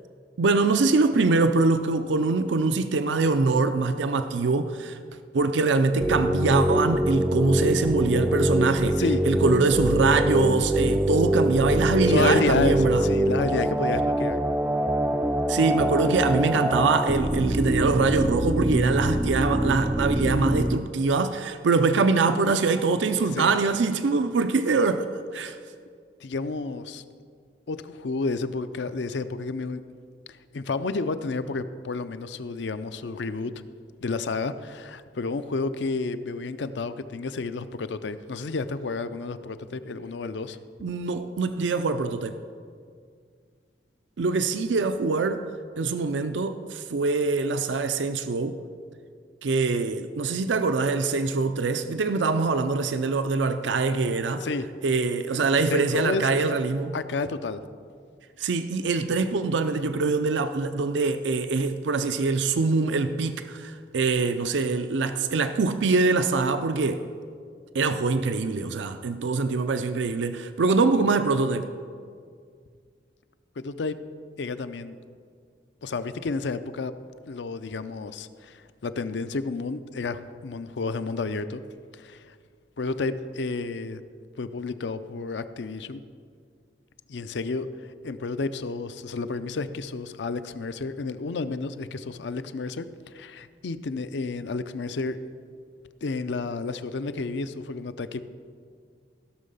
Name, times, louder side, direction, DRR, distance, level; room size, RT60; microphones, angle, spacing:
voice 1, 0.4-5.0 5.3-13.1 15.5-25.1 25.3-25.6 40.8-42.4 44.2-45.4 45.8-48.6 49.4-54.5 54.8-57.0 58.4-67.1 67.7-71.7, right 3 dB, 90° right, 10 dB, 0.5 m, -24 dB
sound 1, 6.0-20.8, right 1 dB, 10° right, 0.3 m, -24 dB
voice 2, 12.1-14.4 23.3-23.5 26.2-27.0 27.7-29.8 30.3-33.5 34.0-40.6 54.4-54.7 55.7-56.3 56.9-57.6 73.6-74.0 74.4-75.0 75.8-76.9 77.3-81.6 81.9-82.3 82.8-84.0 84.4-86.0 87.1-87.7 88.0-92.9 93.1-95.2 96.0-98.2, left 3 dB, 80° left, 12 dB, 0.5 m, -30 dB
16.0 x 6.5 x 5.5 m, 2.1 s
head